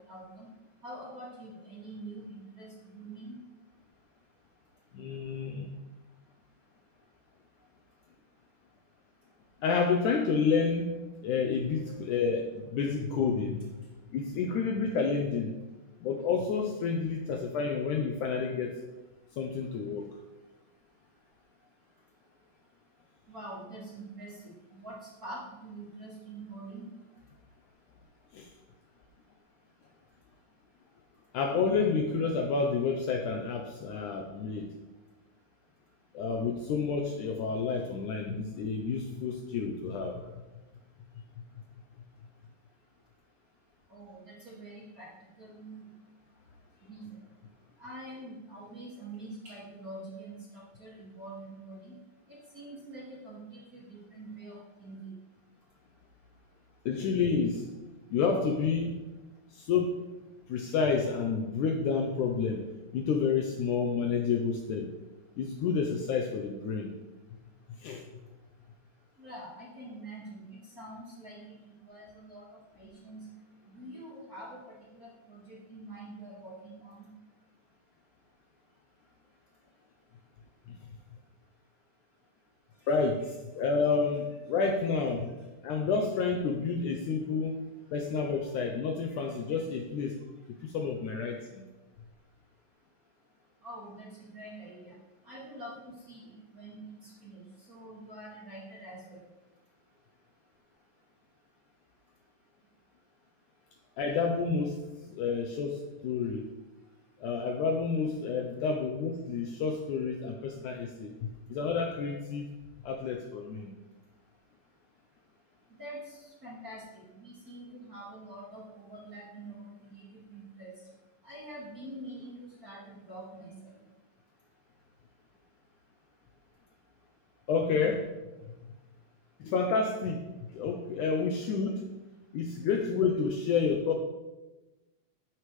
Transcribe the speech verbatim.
outcome. How about you? Any new interest blooming? Mm, I have been trying to learn uh, a bit uh, basic coding. It's incredibly challenging, but also strangely satisfying when you finally get something to work. Wow, that's impressive. What sparked your interest in coding? I've always been curious about the website and apps uh, made. Uh, with so much of our life online, it's a useful skill to have. Oh, that's a very practical reason. I am always amazed by the logic and structure involved in coding. It seems like a completely different way of thinking. It really is. You have to be so precise and break down problem into very small, manageable steps. It's good exercise for the brain. Yeah, I can imagine. It sounds like it requires a lot of patience. Do you have a particular project in mind you are working on? Right. Um, right now, I'm just trying to build a simple personal website, nothing fancy, just a place to put some of my writing. Oh, that's a great idea. I would love to see it when it's finished. So you are a writer as well. I dabble most uh, short story. Uh, I dabble most uh, dabble mostly short stories and personal essay. It's another creative outlet for me. That's fantastic. We seem to have a lot of overlap in our creative interests. I have been meaning to start a blog myself. Okay, it's fantastic. Okay, uh, we should. It's a great way to share your thoughts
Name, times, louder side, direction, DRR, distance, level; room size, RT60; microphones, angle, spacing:
voice 1, 0.1-0.5 0.8-3.4 23.3-26.9 43.9-45.1 45.4-45.8 46.8-47.1 47.8-51.9 52.3-55.1 69.2-71.4 71.8-72.4 72.8-73.2 73.7-77.1 89.1-89.2 93.6-94.9 95.3-97.4 97.7-99.0 115.8-120.7 121.2-123.6, right 1 dB, 30° right, -6 dB, 2.0 m, -45 dB
voice 2, 4.9-5.7 9.6-10.9 11.2-13.7 14.1-15.6 16.0-18.8 19.4-20.1 28.3-28.5 31.3-34.7 36.1-40.2 56.9-57.7 58.1-58.9 59.5-60.0 60.5-62.7 62.9-64.9 65.4-66.9 67.8-68.0 80.7-80.8 82.9-85.3 85.6-87.6 87.9-90.2 90.6-91.6 104.0-104.8 105.1-106.5 107.2-112.5 112.8-113.7 127.5-128.0 129.4-130.2 130.5-131.8 132.3-133.9, left 5 dB, 75° left, 2 dB, 2.0 m, -29 dB
11.0 x 9.4 x 3.3 m, 1.1 s
omnidirectional pair, 4.2 m